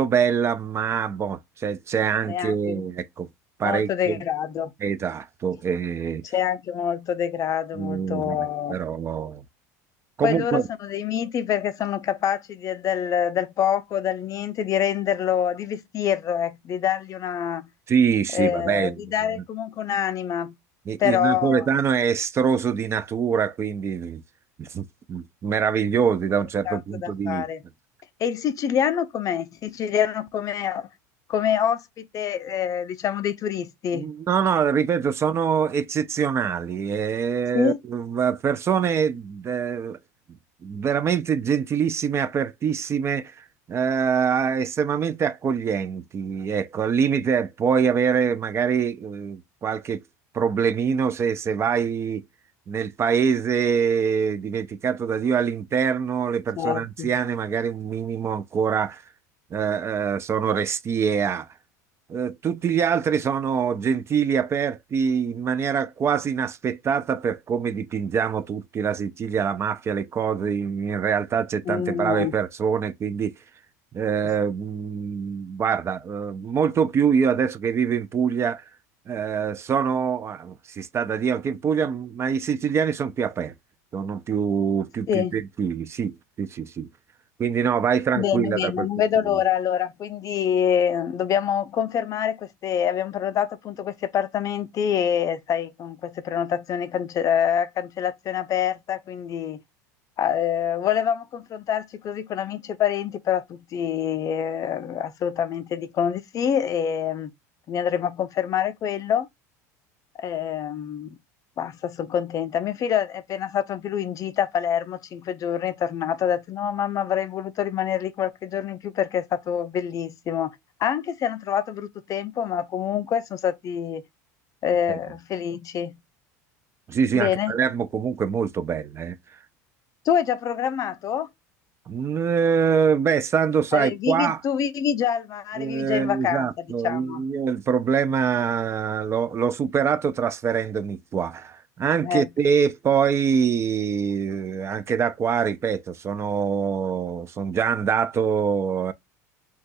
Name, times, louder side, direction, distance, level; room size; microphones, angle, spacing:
voice 1, 0.0-3.3 3.6-4.2 4.8-6.2 7.7-9.4 10.2-10.6 17.9-19.0 19.3-19.4 20.9-24.2 24.6-27.5 33.9-40.0 40.6-50.0 50.3-52.2 52.7-59.0 59.5-61.5 62.1-73.3 73.9-78.6 79.1-83.5 83.9-86.9 87.4-88.9 124.9-125.0 126.9-129.4 131.9-134.4 135.6-148.9, right 7 dB, 30° right, 0.4 m, -24 dB
voice 2, 2.3-2.9 3.6-4.7 6.2-8.8 10.2-17.7 18.3-20.5 21.0-21.7 26.7-27.6 28.2-30.9 31.3-34.1 37.5-37.8 56.6-57.1 71.7-72.4 85.1-85.4 88.2-99.6 100.2-107.3 107.7-109.3 110.2-111.2 111.6-120.5 120.8-124.0 124.6-126.0 127.1-127.5 130.1-131.3 133.7-137.2 142.0-142.3, left 9 dB, 40° left, 0.5 m, -26 dB
2.5 x 2.3 x 4.0 m
hypercardioid pair, 95°, 9 cm